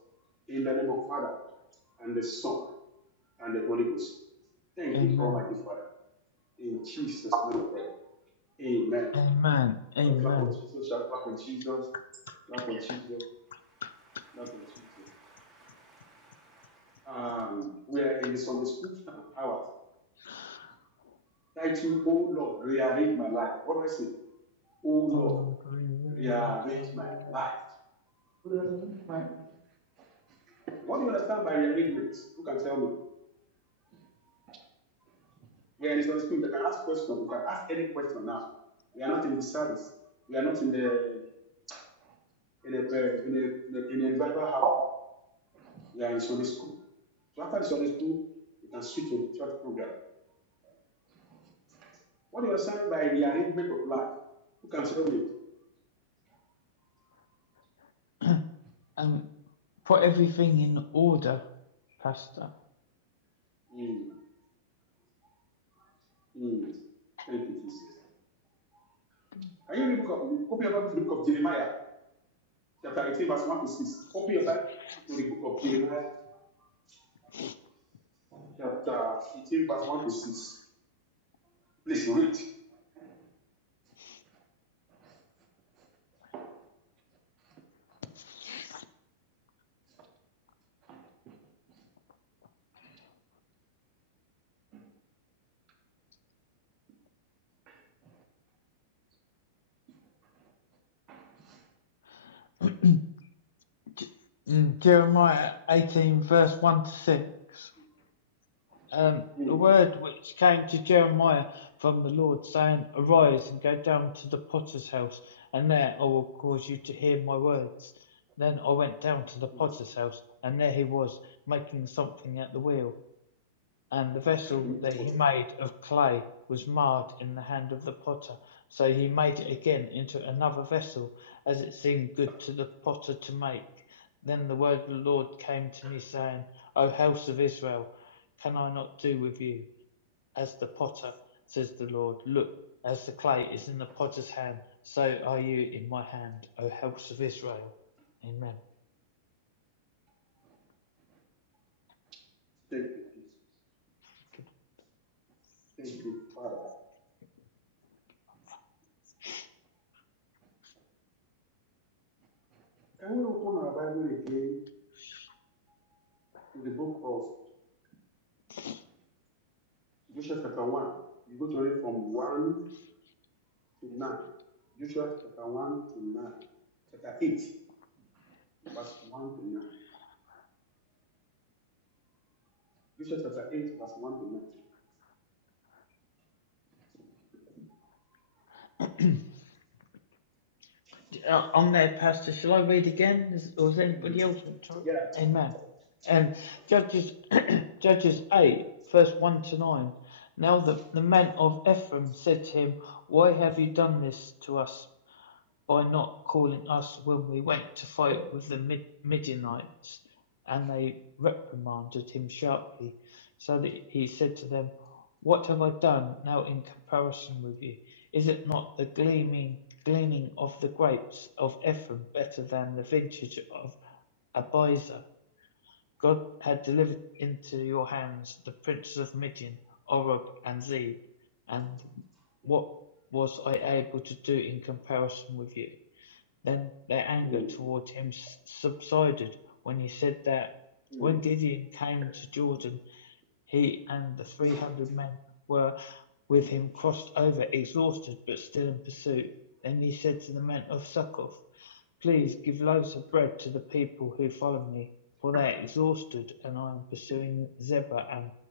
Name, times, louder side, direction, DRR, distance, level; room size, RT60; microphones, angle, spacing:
voice 1, 0.5-1.4 2.0-2.7 3.4-4.2 4.8-5.9 6.6-7.8 8.6-9.1 10.0-11.9 12.5-13.2 14.3-16.7 17.0-19.6 21.6-24.1 24.8-25.4 26.1-27.6 30.8-32.9 35.8-38.4 38.9-39.9 40.3-41.2 41.7-41.8 42.6-44.7 45.9-46.8 47.4-48.2 48.7-49.9 52.3-54.1 54.7-55.2 63.7-64.1 66.3-66.7 67.2-67.9 69.7-71.7 72.8-74.7 75.1-76.1 76.9-77.0 78.6-80.6 81.9-82.4 109.4-109.6 119.5-119.7 124.5-124.9 135.8-135.9 152.7-152.9 155.8-156.7 163.0-164.6 166.5-167.2 170.1-170.9 171.3-172.6 173.8-174.2 174.8-175.1 175.4-176.3 177.0-177.5 178.7-179.7 183.0-184.5 194.0-194.1 194.8-195.2 237.2-237.5 240.9-241.1 244.4-244.6 252.2-252.3, equal, 5° right, -5 dB, 2.1 m, -32 dB
voice 2, 4.9-5.5 9.1-10.6 12.3-13.0 13.8-13.9 20.2-20.7 25.1-27.4 58.2-58.5 59.0-59.3 59.9-61.5 62.0-62.5 67.2-67.3 69.3-69.5 75.1-75.2 75.6-75.8 77.3-77.6 84.0-84.2 88.2-88.8 92.8-92.9 102.1-103.0 104.0-104.1 104.5-107.7 108.9-117.9 118.4-122.9 123.9-126.2 126.5-133.6 133.9-139.6 140.3-141.2 141.5-142.5 142.8-144.6 144.9-147.7 148.2-148.6 158.5-158.6 159.2-159.5 165.0-165.3 166.3-166.6 168.5-168.8 178.7-179.0 180.0-180.4 188.5-189.4 191.1-194.8 195.2-195.5 196.0-205.4 205.7-210.0 210.5-219.6 219.9-224.0 224.3-225.0 226.0-229.6 229.9-231.0 231.5-231.8 232.4-232.7 233.1-239.3 239.6-240.5 241.0-243.1 243.5-245.2 245.5-246.0 246.3-249.3 249.6-254.9 255.2-258.3, left 7 dB, 90° left, 15 dB, 0.3 m, -28 dB
voice 3, 28.4-29.5 30.7-30.8 34.5-34.6 44.6-44.7 45.5-45.9 51.8-51.9 78.3-78.5 83.0-83.2 85.0-85.1 86.3-86.6 90.9-91.4 94.7-94.9 97.7-97.8 101.1-101.6 178.7-178.8 257.1-257.2, right 6 dB, 35° right, 1 dB, 1.3 m, -36 dB
6.3 x 6.2 x 3.1 m, 0.82 s
hypercardioid pair, 130°, 0 cm